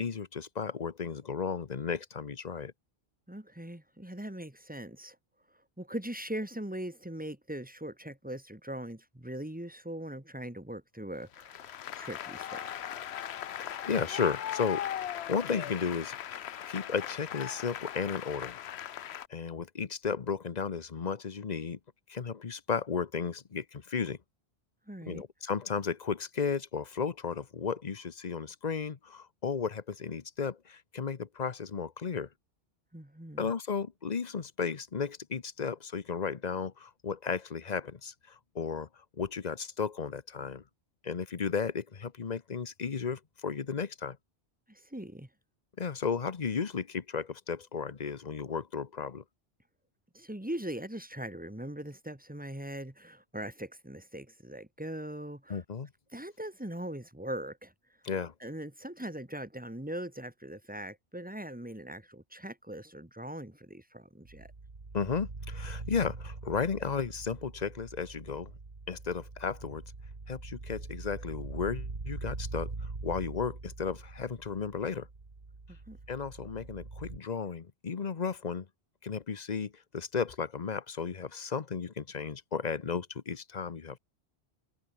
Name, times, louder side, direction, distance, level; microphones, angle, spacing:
voice 1, 0.0-2.7 13.6-16.2 16.7-18.6 19.3-21.8 22.1-24.2 25.1-32.3 33.4-38.9 39.2-40.6 41.0-44.2 45.8-49.2 55.5-55.9 58.0-58.3 64.9-68.5 68.9-69.8 70.3-75.1 76.1-78.7 79.0-84.0, left 6 dB, 45° left, 1.0 m, -34 dB
voice 2, 3.3-5.2 5.8-12.7 24.9-25.2 32.9-33.5 44.7-45.3 50.1-55.6 56.1-57.7 58.4-64.5 75.7-76.0, right 1 dB, 10° right, 2.0 m, -41 dB
Applause, 11.3-19.3, left 10 dB, 80° left, 1.0 m, -39 dB
sound 1, 64.3-77.2, right 3 dB, 50° right, 2.4 m, -43 dB
omnidirectional pair, 1.1 m